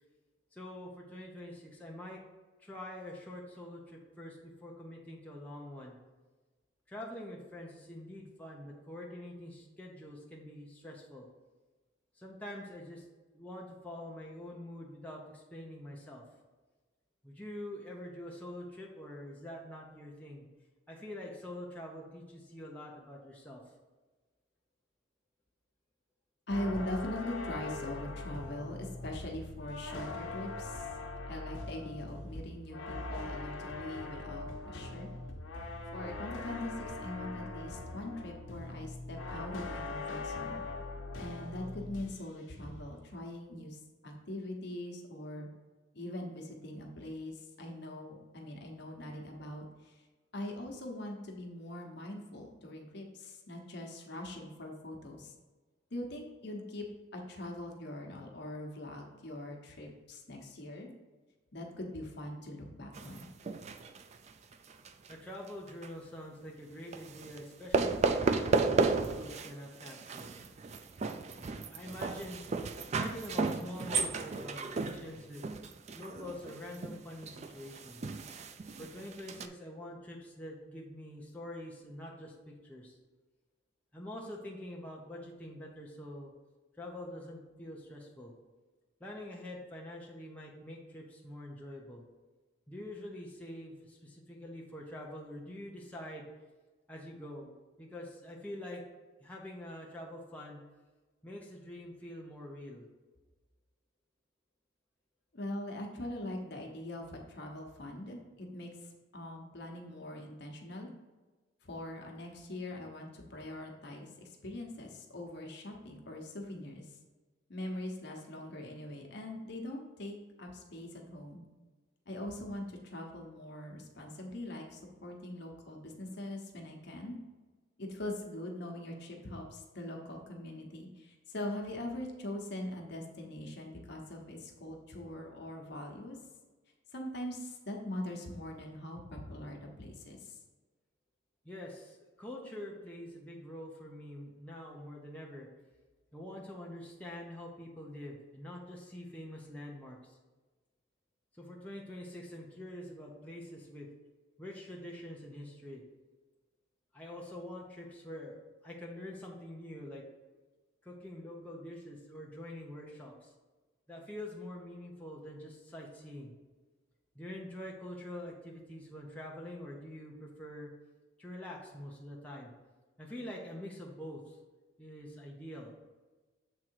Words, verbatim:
So for twenty twenty-six, I might try a short solo trip first before committing to a long one. Traveling with friends is indeed fun, but coordinating schedules can be stressful. Sometimes I just want to follow my own mood without explaining myself. Would you ever do a solo trip or is that not your thing? I feel like solo travel teaches you a lot about yourself. I would definitely try solo travel, especially for shorter trips. I like the idea of meeting new people along the way without pressure. For twenty twenty-six, I want at least one trip where I step out of my comfort zone. And that could mean solo travel, trying new s- activities, or even visiting a place I know, I mean, I know nothing about. I also want to be more mindful during trips, not just rushing for photos. Do you think you'd keep a travel journal or vlog your trips next year? That could be fun to look back on. A travel journal sounds like a great idea, especially if you cannot capture. I imagine writing about small experiences, locals, or random funny situations. For twenty twenty-six, I want trips that give me stories and not just pictures. I'm also thinking about budgeting better so travel doesn't feel stressful. Planning ahead financially might make trips more enjoyable. Do you usually save specifically for travel or do you decide as you go? Because I feel like having a travel fund makes the dream feel more real. Well, I actually like the idea of a travel fund. It makes um, planning more intentional. For uh, next year, I want to prioritize experiences over shopping or souvenirs. Memories last longer anyway, and they don't take up space at home. I also want to travel more responsibly, like supporting local businesses when I can. It feels good knowing your trip helps the local community. So, have you ever chosen a destination because of its culture or values? Sometimes that matters more than how popular the place is. Yes, culture plays a big role for me now more than ever. I want to understand how people live and not just see famous landmarks. So for twenty twenty-six, I'm curious about places with rich traditions and history. I also want trips where I can learn something new, like cooking local dishes or joining workshops. That feels more meaningful than just sightseeing. Do you enjoy cultural activities when traveling or do you prefer to relax most of the time? I feel like a mix of both is ideal.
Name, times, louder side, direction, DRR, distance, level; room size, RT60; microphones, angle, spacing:
voice 1, 0.5-2.2 2.6-6.0 6.9-11.3 12.1-13.0 13.3-16.2 17.2-20.5 20.9-23.6 65.1-70.3 71.6-72.4 73.0-75.5 75.9-78.1 78.8-83.0 83.9-86.3 86.8-88.3 89.0-92.0 92.7-96.3 96.9-97.5 97.8-98.8 99.2-100.6 101.2-102.9 141.4-145.5 146.1-150.2 151.3-153.9 154.4-155.8 156.9-158.4 158.6-160.0 160.8-163.3 163.9-166.3 167.1-170.7 171.2-172.5 173.0-174.4 174.8-175.7, left 1 dB, 10° left, -3 dB, 0.8 m, -45 dB
sound 1, 26.5-42.2 42.5-42.9, left 2 dB, 75° left, 1.0 m, -42 dB
voice 2, 26.5-30.9 31.3-35.1 35.9-40.6 41.2-45.5 45.9-50.0 50.3-55.3 55.9-56.8 57.1-60.9 61.5-63.3 105.3-108.7 109.1-110.9 111.6-116.8 117.5-121.4 122.1-127.2 127.8-136.2 136.9-140.4, left 1 dB, 55° left, 1 dB, 1.1 m, -42 dB
sound 2, 62.9-65.1 65.5-65.9 66.9-67.4 67.7-69.5 69.8-79.5, right 4 dB, 35° right, 0.3 m, -33 dB
7.4 x 3.7 x 4.6 m, 1.3 s
head